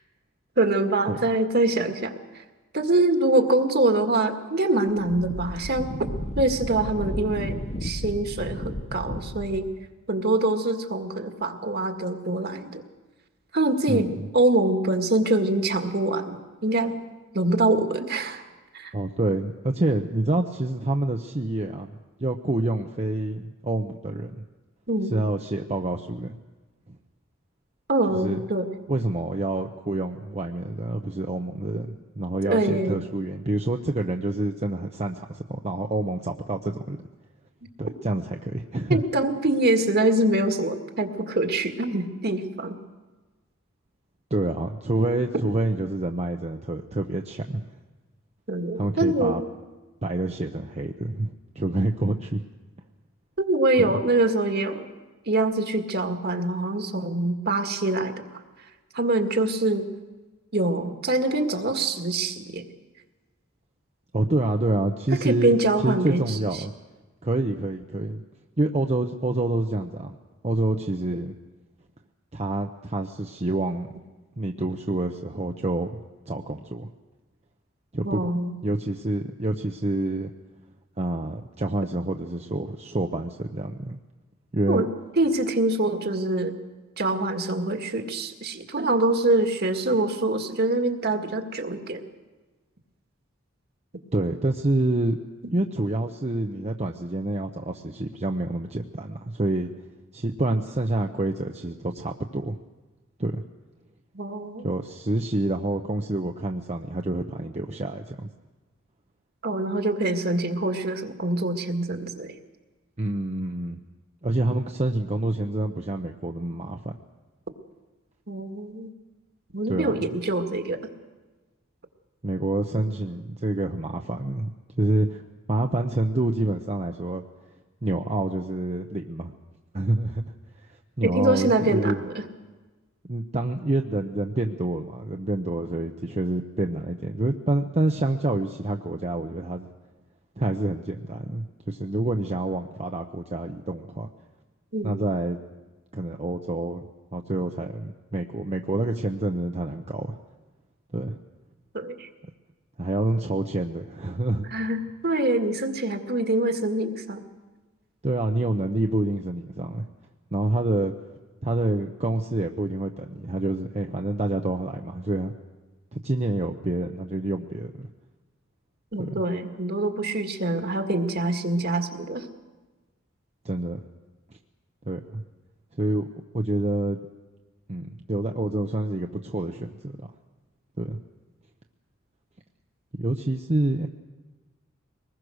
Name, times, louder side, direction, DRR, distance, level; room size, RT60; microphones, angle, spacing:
voice 1, 0.6-2.1 2.7-5.9 6.4-9.7 10.1-12.8 13.5-14.1 14.3-17.0 17.3-18.4 18.7-18.9 24.9-25.1 27.9-28.7 32.4-33.0 38.9-42.8 48.5-49.4 53.4-54.9 55.3-58.4 58.9-59.9 60.5-62.6 65.1-66.4 78.0-78.5 84.7-84.9 85.2-86.5 87.0-92.0 104.1-104.6 109.4-112.3 118.3-118.9 119.5-120.8 131.0-132.2 144.7-145.0 151.7-152.1 154.5-157.2 168.9-172.3, right 2 dB, 50° right, 6 dB, 1.9 m, -24 dB
Wind, 4.9-9.7, equal, 30° left, 1.3 m, -33 dB
voice 2, 13.9-14.3 18.9-21.9 22.2-24.5 25.1-26.3 28.1-28.5 28.9-37.0 37.8-39.0 44.3-47.7 48.8-49.4 50.0-52.4 53.8-53.9 64.1-65.5 65.8-66.7 67.2-68.2 68.6-70.2 70.4-71.3 72.3-73.9 74.4-75.9 76.3-76.9 77.9-78.3 78.6-80.3 81.0-84.0 84.5-84.9 94.1-95.2 95.5-99.7 100.1-102.6 103.2-103.4 104.6-108.3 113.0-113.8 114.2-116.9 119.7-120.0 122.2-125.2 125.5-127.2 127.8-129.3 129.7-130.3 130.6-132.0 133.1-139.7 140.4-144.1 144.8-145.4 145.9-150.2 150.9-151.2 152.8-154.4 158.0-159.8 160.3-160.9 161.4-165.3 165.9-167.9 169.0-169.1 173.4-173.8 174.9-175.2 175.8-176.1 176.3-177.0 177.7-180.1 180.8-181.0 182.9-183.9, right 2 dB, 35° right, 4 dB, 0.9 m, -27 dB
24.0 x 20.0 x 6.4 m, 1.2 s
head